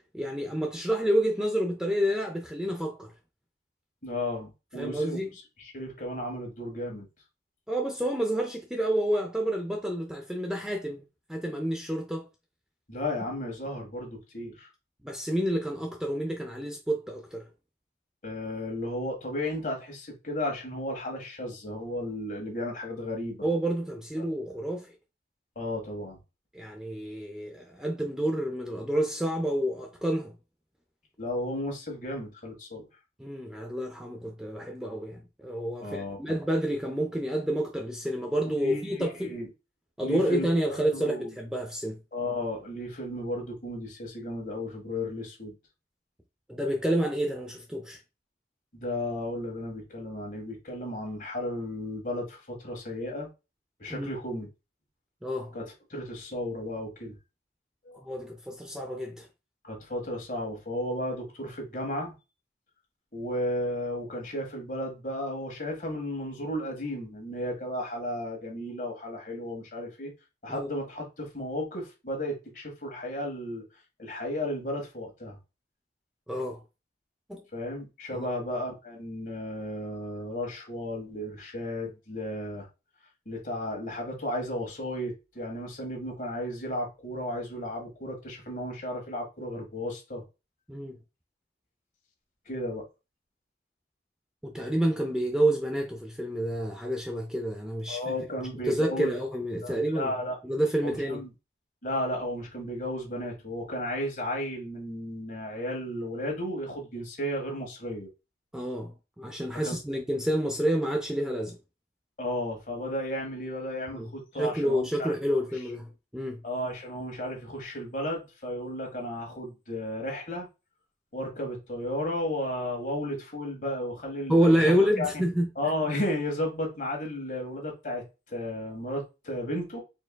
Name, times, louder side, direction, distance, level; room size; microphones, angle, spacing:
voice 1, 0.1-3.1 4.8-5.3 7.7-11.0 11.3-12.3 15.0-17.5 23.4-24.9 26.5-30.3 33.2-39.4 40.0-42.0 46.5-48.0 53.9-54.1 55.2-55.5 58.0-59.3 70.5-70.7 76.3-76.6 77.3-77.4 78.1-78.3 90.7-90.9 94.4-98.1 98.7-100.1 100.4-101.2 108.5-111.6 113.9-114.1 114.4-116.4 124.3-125.5, right 1 dB, 5° right, 0.5 m, -29 dB
voice 2, 4.0-7.1 12.9-14.7 18.2-23.4 24.2-24.3 25.5-26.2 31.2-32.9 35.8-36.2 38.6-39.5 40.0-41.3 42.1-45.5 48.7-53.3 53.8-54.5 55.5-55.6 55.9-57.1 57.8-58.0 59.6-62.1 63.1-70.1 70.4-73.6 74.0-75.4 77.5-82.7 83.2-90.2 92.4-92.8 97.9-99.2 99.6-100.3 100.8-101.3 101.8-108.1 109.6-109.7 112.2-115.1 116.4-120.5 121.1-125.2 125.5-129.8, left 1 dB, 50° left, 1.6 m, -34 dB
4.5 x 3.6 x 2.2 m
head